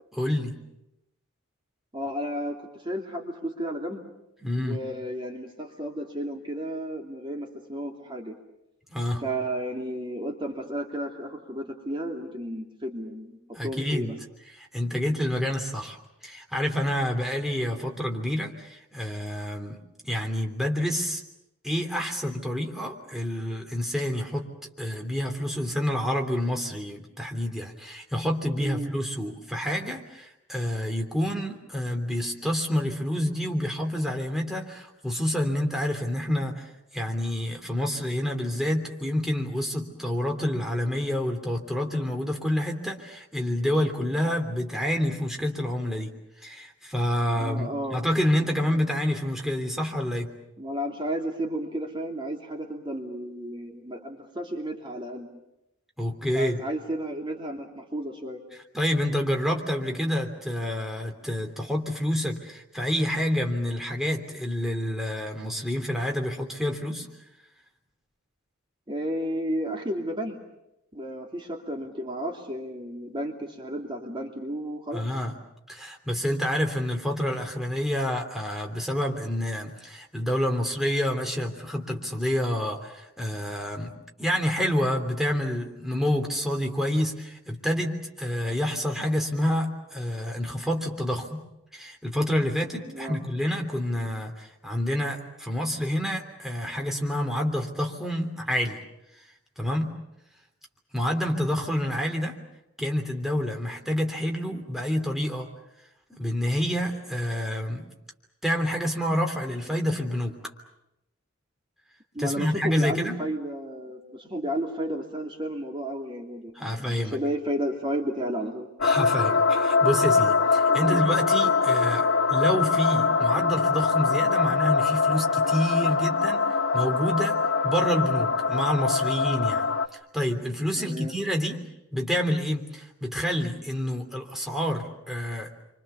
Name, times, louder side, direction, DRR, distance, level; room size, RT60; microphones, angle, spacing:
voice 1, 0.1-0.6 4.4-4.8 8.9-9.2 13.5-14.1 14.5-16.0 16.2-21.2 21.6-24.4 24.8-46.1 46.4-50.3 56.0-56.6 58.7-67.1 74.9-75.3 75.7-91.4 91.7-98.8 99.6-99.9 100.9-102.4 102.8-105.5 106.1-107.9 108.4-110.5 112.2-113.2 116.5-117.2 118.8-126.4 126.7-127.4 127.6-129.6 129.9-131.6 131.9-135.5, equal, ahead, 2 dB, 3.2 m, -28 dB
voice 2, 1.9-4.0 4.6-8.3 9.2-13.4 13.6-14.1 28.6-28.9 47.4-48.0 48.4-48.7 50.6-55.3 56.3-58.4 68.9-70.4 70.9-75.1 92.8-93.2 112.1-118.7 120.7-121.0 130.8-131.1, right 1 dB, 25° right, 1 dB, 2.8 m, -32 dB
sound 1, 118.8-129.9, left 4 dB, 70° left, 1.4 m, -23 dB
29.5 x 25.5 x 7.0 m, 0.87 s
head